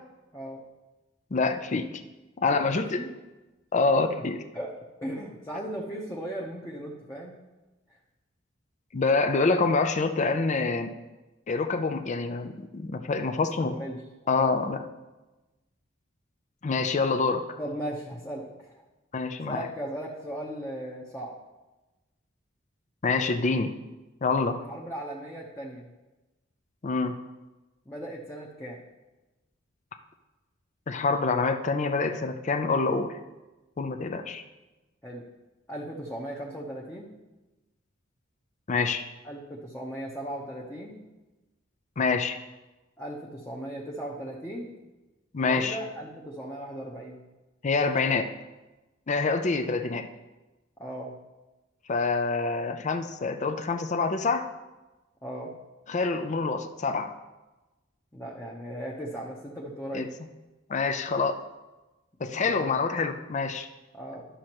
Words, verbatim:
اه. لا فيل. انا ما شفت. اه فيل. بس عادي لو في صغير ممكن ينط، فاهم. ب- بيقول لك هو ما بيعرفش ينط لان ركبه يعني مف- ما مفاصله. تستحملش. اه لا. ماشي يلا دورك. طب ماشي هسألك. ماشي هسألك معاك. هسألك سؤال آه، صعب. ماشي اديني. يلا. الحرب العالمية التانية امم بدأت سنة كام؟ الحرب العالمية التانية بدأت سنة كام ولا أقول؟ قول ما تقلقش. حلو. ألف وتسعمية وخمسة وتلاتين، ماشي. ألف وتسعمية وسبعة وتلاتين، ماشي. ألف وتسعمية وتسعة وتلاتين، ماشي. ولا ألف وتسعمية وواحد وأربعين؟ هي أربعينات. لا، هي قصدي تلاتينات. اه. فخمسة أنت قلت خمسة سبعة تسعة. اه. خير الأمور الوسط سبعة. لا يعني هي تسعة بس انت كنت إيه قريب. تسعة. ماشي خلاص. بس حلو، ماشي. معلومات حلو. ماشي. اه.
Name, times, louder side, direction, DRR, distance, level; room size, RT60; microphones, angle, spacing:
voice 1, 1.3-1.9 2.4-3.0 3.7-4.4 8.9-10.9 11.5-13.8 14.3-14.8 16.6-17.4 19.1-19.7 23.0-23.7 24.2-24.6 26.8-27.2 30.9-33.2 33.8-34.4 38.7-39.0 42.0-42.4 45.3-45.8 47.6-48.3 49.1-50.1 51.9-54.5 55.9-57.1 59.9-60.1 60.7-61.4 62.2-63.7, left 4 dB, 40° left, 7 dB, 0.5 m, -26 dB
voice 2, 2.4-3.1 3.9-4.2 4.5-4.7 5.0-7.3 13.2-13.3 13.6-14.0 14.3-14.8 17.6-18.8 19.4-21.3 24.5-25.8 27.9-28.8 35.0-35.2 35.7-37.1 39.2-41.0 43.0-44.7 45.4-47.2 50.8-51.1 55.2-55.5 58.1-60.1 62.3-62.7 63.9-64.3, right 1 dB, 15° left, -4 dB, 0.9 m, -37 dB
11.5 x 6.3 x 3.0 m, 1.1 s
head